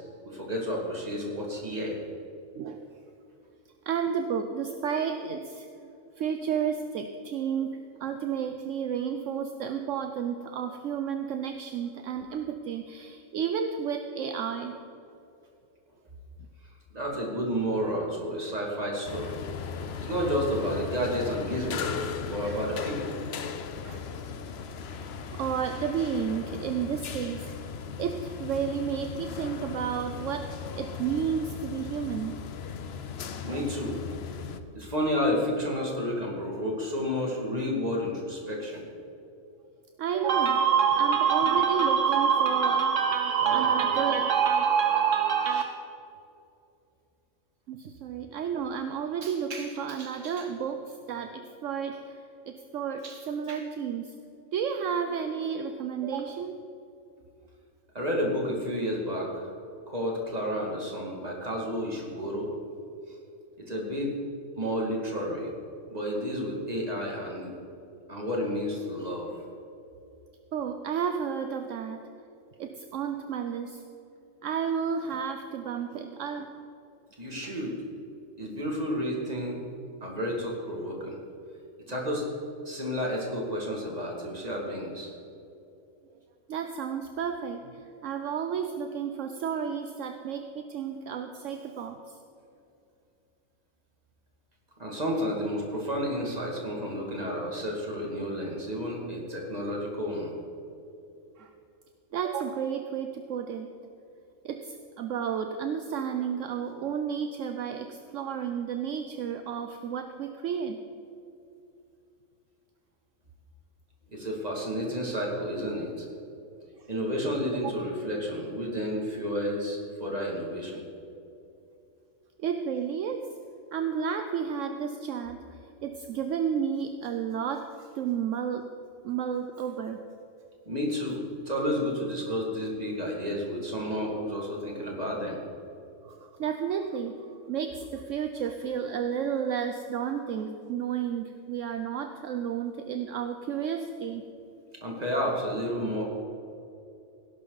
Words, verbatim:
We forget to appreciate what's here. And the book, despite its futuristic theme, ultimately reinforced the importance of human connection and empathy, even with A I. That's a good moral to a sci-fi story. It's not just about the gadgets and gizmos, but about the people. Or the being in this case. It really made me think about what it means to be human. Me too. It's funny how a fictional story can provoke so much real-world introspection. I know, I'm already looking for another. I'm so sorry. I know, I'm already looking for another books that explored explored similar themes. Do you have any recommendation? I read a book a few years back called Clara and the Sun by Kazuo Ishiguro. It's a bit more literary, but it deals with A I and, and what it means to love. Oh, I have heard of that. It's on my list. I will have to bump it up. You should. It's beautiful reading and very thought provoking. It tackles similar ethical questions about artificial beings. That sounds perfect. I'm always looking for stories that make me think outside the box. And sometimes the most profound insights come from looking at ourselves through a new lens, even a technological one. That's a great way to put it. It's about understanding our own nature by exploring the nature of what we create. It's a fascinating cycle, isn't it? Innovation leading to reflection, which then fuels further innovation. It really is. I'm glad we had this chat. It's given me a lot to mull, mull over. Me too. It's always good to discuss these big ideas with someone who's also thinking about them. Definitely makes the future feel a little less daunting knowing we are not alone in our curiosity. And perhaps a little more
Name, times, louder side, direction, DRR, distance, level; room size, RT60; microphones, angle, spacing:
voice 1, 0.2-2.0 16.9-19.4 19.7-23.2 33.4-34.0 34.7-38.8 43.4-43.6 57.9-59.5 59.9-62.5 63.1-63.2 63.6-64.1 64.6-65.5 65.9-67.5 68.1-69.3 77.2-77.8 78.4-79.6 80.0-81.2 81.9-82.2 82.6-85.1 94.8-100.3 114.1-116.1 116.9-120.8 130.7-135.4 144.8-146.0, equal, 30° right, -2 dB, 2.5 m, -31 dB
voice 2, 3.9-5.9 6.2-7.7 8.0-14.7 22.4-22.6 23.8-24.0 25.2-27.5 28.0-32.4 33.5-33.7 40.0-45.7 47.7-52.2 52.4-54.1 54.5-56.6 70.5-72.0 72.6-73.8 74.4-76.5 78.4-78.5 86.5-92.0 101.4-101.5 102.1-103.7 104.4-110.8 122.4-123.2 123.7-125.4 125.8-128.7 129.0-130.0 136.0-137.1 137.5-144.2, right 7 dB, 70° right, 7 dB, 1.0 m, -30 dB
sound 1, 19.1-34.6, left 6 dB, 55° left, 0.9 m, -37 dB
17.0 x 11.5 x 4.1 m, 2.7 s
omnidirectional pair, 1.4 m